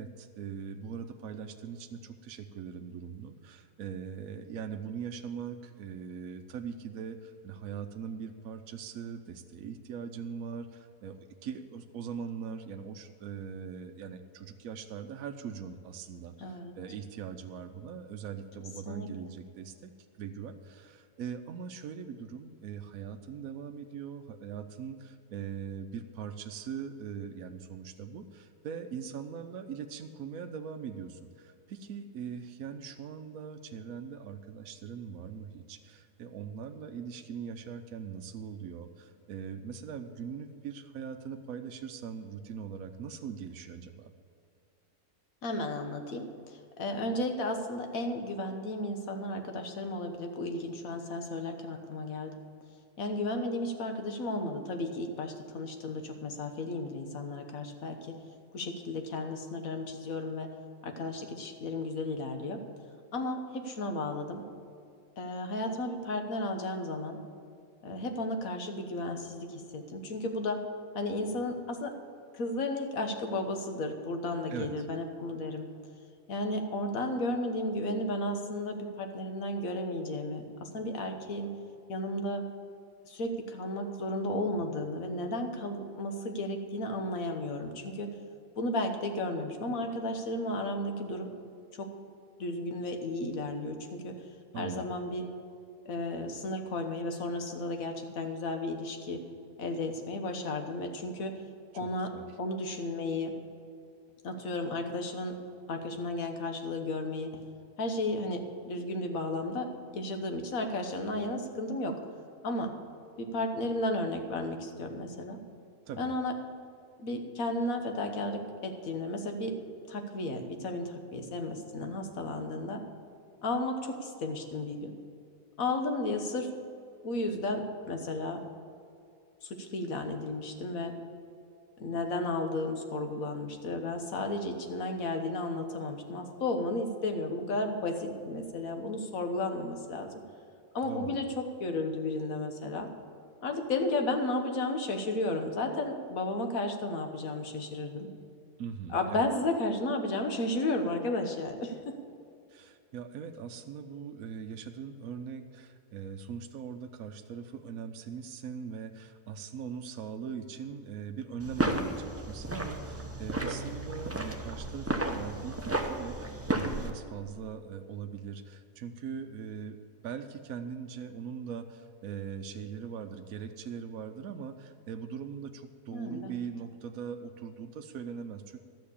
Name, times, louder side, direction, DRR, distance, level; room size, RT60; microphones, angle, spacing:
voice 1, 0.0-19.9 20.2-44.1 74.5-74.8 94.5-94.9 101.7-102.3 115.9-116.1 140.8-141.3 148.6-149.3 152.5-169.8 170.0-178.6, right 7 dB, 70° right, 6 dB, 1.0 m, -41 dB
voice 2, 16.4-16.7 18.9-19.1 45.4-52.3 53.0-58.1 58.5-60.5 60.8-62.6 63.1-64.4 65.2-67.2 67.8-70.6 70.9-71.9 72.3-75.7 76.3-81.5 81.9-82.4 83.1-88.1 88.6-91.3 91.8-91.9 92.4-94.1 94.6-95.3 95.8-99.2 99.6-101.3 101.7-103.3 104.2-105.3 105.7-107.3 107.8-112.0 112.4-112.7 113.2-115.4 116.0-116.3 117.0-119.6 119.9-122.8 123.4-124.9 125.6-126.5 127.0-128.4 129.4-130.9 131.8-140.1 140.7-142.9 143.4-148.1 148.9-152.0 175.9-176.4, left 2 dB, 60° left, 5 dB, 1.6 m, -33 dB
sound 1, 161.4-166.9, right 2 dB, 15° right, 0.6 m, -33 dB
12.5 x 6.5 x 8.5 m, 2.4 s
omnidirectional pair, 1.7 m